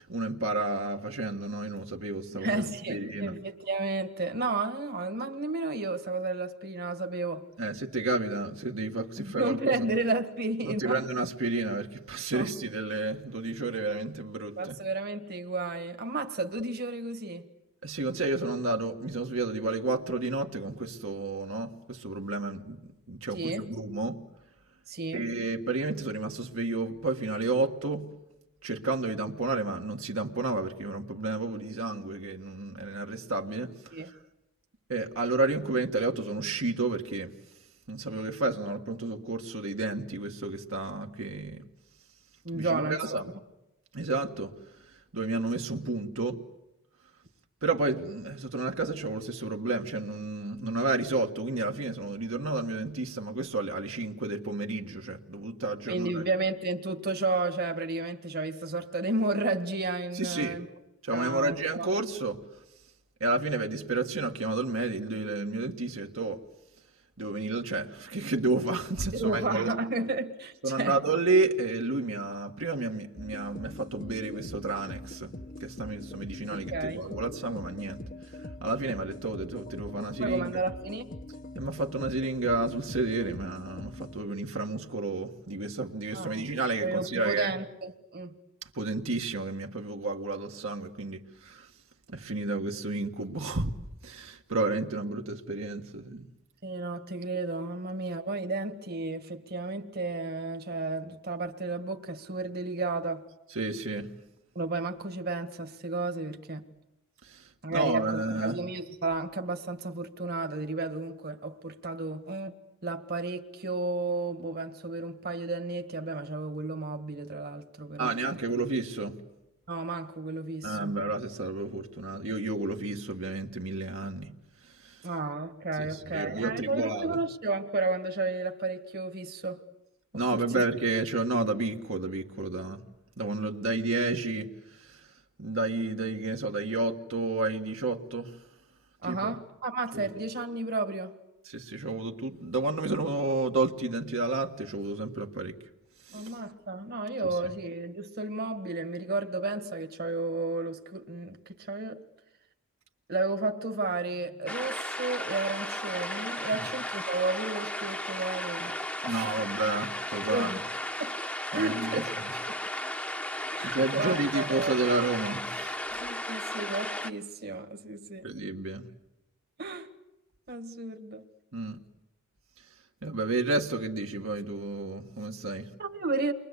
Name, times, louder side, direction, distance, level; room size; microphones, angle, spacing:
voice 1, 0.0-3.3 7.6-9.7 10.6-14.8 17.8-24.2 25.1-28.1 28.6-34.1 34.9-37.3 37.9-41.6 42.5-43.3 43.9-44.6 44.9-46.4 47.6-56.2 60.1-60.6 61.0-62.5 63.2-66.4 67.2-69.7 70.6-75.4 75.6-78.0 78.3-80.5 81.6-87.5 88.7-91.7 92.1-93.7 94.0-96.3 103.5-104.2 107.2-108.6 118.0-119.2 120.6-124.4 124.6-125.1 125.8-127.2 130.1-132.8 133.2-135.1 135.4-138.4 139.1-139.4 139.9-140.1 141.5-145.6 146.1-146.3 159.1-160.6 161.5-162.0 163.6-165.8 168.2-168.9 171.5-171.8 173.0-175.7, right 3 dB, 70° right, 1.7 m, -31 dB
voice 2, 2.3-7.4 9.2-11.0 12.3-12.5 14.6-17.5 23.3-23.6 24.9-25.3 33.9-34.1 42.4-43.2 55.9-60.7 61.1-61.9 69.1-71.0 76.5-77.0 80.2-81.0 86.1-86.4 86.8-88.3 96.6-103.2 104.6-106.7 107.6-112.5 112.8-118.1 119.7-120.9 125.0-129.6 130.1-130.4 139.0-141.1 146.1-152.0 153.1-158.8 159.0-159.3 160.2-160.6 161.0-161.2 161.5-162.0 162.5-162.6 163.5-164.9 165.9-168.3 169.6-169.9 170.5-171.2 175.8-176.3, right 3 dB, 50° right, 1.8 m, -32 dB
sound 1, 73.2-84.2, left 1 dB, 40° left, 1.0 m, -43 dB
sound 2, 154.5-167.1, left 1 dB, 5° left, 1.1 m, -35 dB
29.5 x 23.5 x 8.3 m
head